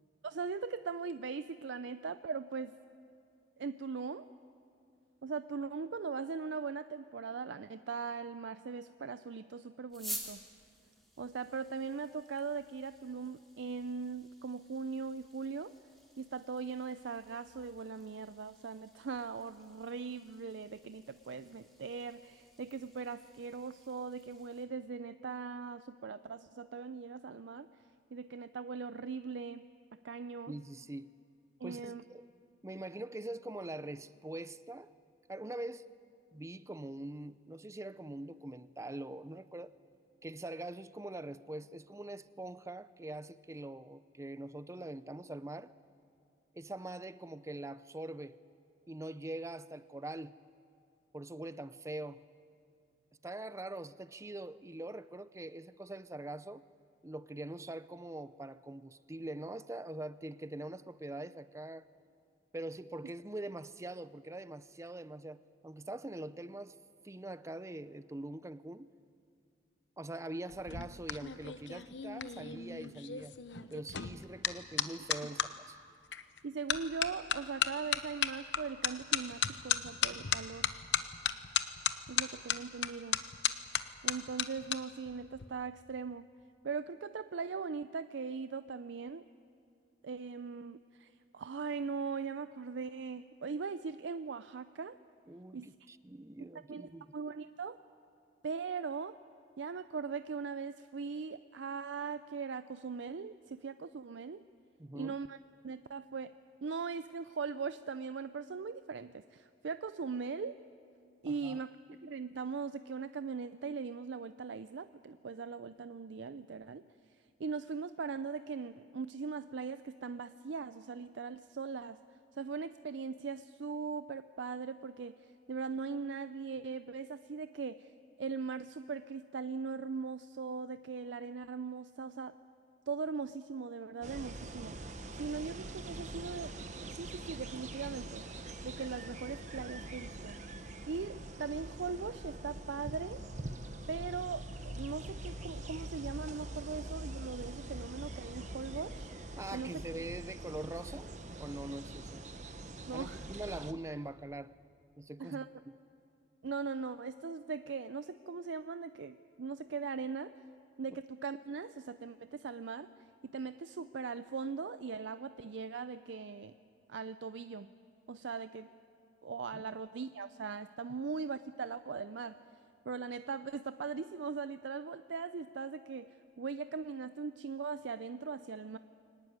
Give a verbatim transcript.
O sea, siento que está muy basic, la neta, pero pues en Tulum, o sea, Tulum cuando vas en una buena temporada, la neta, el mar se ve súper azulito, súper bonito. O sea, pero también me ha tocado de que ir a Tulum en como junio y julio y está todo lleno de sargazo, de buena mierda. O sea, neta, horrible, de que ni te puedes meter, de que súper asqueroso, de que huele desde neta súper atrás. O sea, todavía ni llegas al mar y de que neta huele horrible a caño. Sí, sí, sí. Pues es Em, que me imagino que esa es como la respuesta. Ah, una vez vi como un, no sé si era como un documental o no recuerdo, que el sargazo es como la respuesta, es como una esponja que hace que lo que nosotros la aventamos al mar, esa madre como que la absorbe y no llega hasta el coral. Por eso huele tan feo. Está raro, está chido. Y luego recuerdo que esa cosa del sargazo lo querían usar como para combustible, ¿no? Está, o sea, tiene que tener unas propiedades acá. Pero sí, porque es muy demasiado, porque era demasiado, demasiado. Aunque estabas en el hotel más fino acá de, de Tulum, Cancún, o sea, había sargazo y aunque lo querías quitar, salía y salía. Pero sí, sí recuerdo que es muy feo el sargazo. y según yo, o sea, cada vez hay más por el cambio climático, o sea, por el calor, es lo que tengo entendido. Entonces, no, sí, neta está extremo. Pero creo que otra playa bonita que he ido también. em, ay, no, ya me acordé. Iba a decir que en Oaxaca. Uy, Y qué sí, chido. también está muy bonito. Pero ya me acordé que una vez fui a, ¿qué era? Cozumel. Sí, fui a Cozumel. Y no, Ujú. man, neta fue. No, es que en Holbox también, bueno, pero son muy diferentes. Fui a Cozumel y me Ajá. acuerdo que rentamos de que una camioneta y le dimos la vuelta a la isla, porque le puedes dar la vuelta en un día, literal. Y nos fuimos parando de que en muchísimas playas que están vacías, o sea, literal solas. O sea, fue una experiencia súper padre porque de verdad no hay nadie. Ves así de que el mar súper cristalino, hermoso, de que la arena hermosa, o sea, todo hermosísimo, de verdad hermosísimo. Y no, yo creo que esa ha sido, de- sí, sí, sí, definitivamente, de que las mejores playas que he visto. Y también Holbox está padre, pero no sé qué, cómo, cómo se llama, no me acuerdo de eso, de lo de ese fenómeno que hay en Holbox, que Ah, no que sé, se ve de color rosa. ¿O no, no es eso? Ah, no, no, es una laguna en Bacalar. Me estoy confundiendo. no, no, no, estos de que, no sé cómo se llaman, de que, no sé qué, de arena, de que tú caminas, o sea, te metes al mar y te metes súper al fondo y el agua te llega de que al tobillo, o sea, de que, o a la rodilla, o sea, está muy bajita el agua del mar, pero la neta está padrísimo, o sea, literal volteas y estás de que, güey, ya caminaste un chingo hacia adentro, hacia el mar.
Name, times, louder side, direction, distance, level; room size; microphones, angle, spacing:
voice 1, 0.2-2.7 3.6-4.3 5.2-10.4 11.2-15.7 16.2-27.7 28.1-29.6 30.0-30.5 31.6-32.0 76.4-80.8 82.1-83.2 84.0-86.3 86.6-89.3 90.0-95.0 95.5-95.9 96.4-97.8 98.4-99.2 99.6-104.4 105.0-105.4 105.6-106.3 106.6-110.6 111.2-116.8 117.4-122.0 122.3-127.9 128.2-132.3 132.9-134.7 135.2-138.2 138.6-140.4 140.9-143.2 143.9-149.1 149.5-149.7 152.9-153.2 155.2-155.5 156.4-160.3 160.8-166.5 166.9-167.7 168.1-168.7 169.2-172.4 172.9-178.8, right 5 dB, 75° right, 0.5 m, -40 dB
sound 1, 9.9-24.6, equal, ahead, 3.0 m, -52 dB
voice 2, 30.5-31.1 31.6-32.3 32.6-34.9 35.3-35.9 36.3-39.7 40.2-45.7 46.5-48.4 48.9-50.3 51.1-52.2 53.2-56.6 57.0-61.9 62.5-66.8 67.0-68.9 70.0-73.3 73.7-75.4 75.7-75.8 95.3-97.1 104.8-105.2 111.2-111.6 149.4-151.1 151.4-152.2 152.9-154.5 155.0-155.5 169.5-169.7, right 1 dB, 15° right, 0.5 m, -43 dB
sound 2, 70.5-75.5 76.1-76.4 76.7-84.8 85.1-85.4, left 9 dB, 70° left, 0.9 m, -34 dB
sound 3, 134.0-153.7, right 2 dB, 40° right, 1.1 m, -44 dB
23.0 x 18.5 x 9.5 m
head